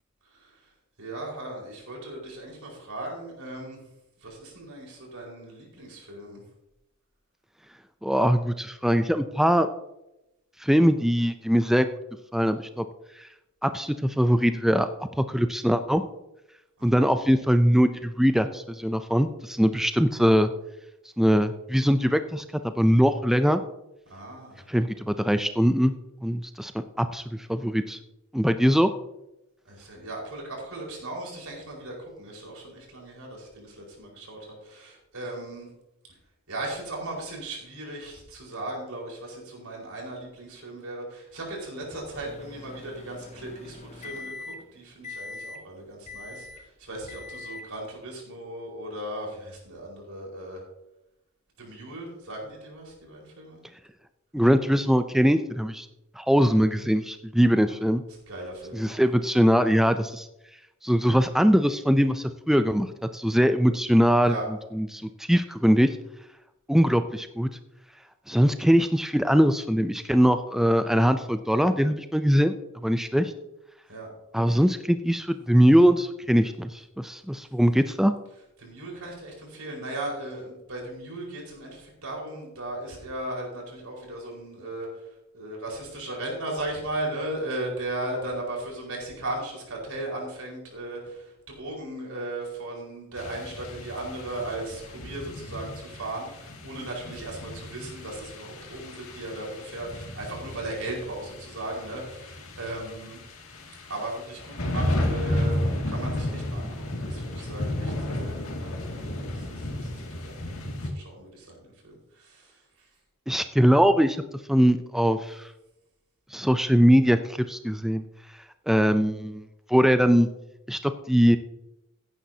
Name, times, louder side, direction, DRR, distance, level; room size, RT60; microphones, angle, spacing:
voice 1, 0.3-0.6 1.0-3.8 4.2-6.4 16.8-16.9 24.1-24.7 29.7-35.7 36.5-50.6 51.6-53.6 58.3-59.0 64.2-64.5 73.9-74.1 78.6-84.9 85.3-103.2 103.9-108.3 108.8-112.6, right 1 dB, 80° right, -2 dB, 4.7 m, -37 dB
voice 2, 8.0-9.7 10.6-11.9 12.3-12.8 13.2-13.3 13.6-14.9 15.2-16.0 16.8-20.5 21.2-22.4 22.8-23.6 24.7-25.9 26.2-28.0 28.3-28.9 54.3-55.9 56.2-58.0 58.7-60.3 60.8-64.4 64.7-66.0 66.7-67.5 68.3-73.3 74.3-78.1 113.3-114.2 114.5-115.5 116.3-118.0 118.7-120.3 120.7-121.4, equal, ahead, 9 dB, 0.4 m, -22 dB
Microwave oven, 42.1-44.7 45.0-45.6 46.1-46.7 47.1-47.7, left 3 dB, 30° left, 1.0 m, -42 dB
sound 1, 93.2-110.9, left 1 dB, 75° left, 2.2 m, -33 dB
16.0 x 10.0 x 2.8 m, 0.90 s
head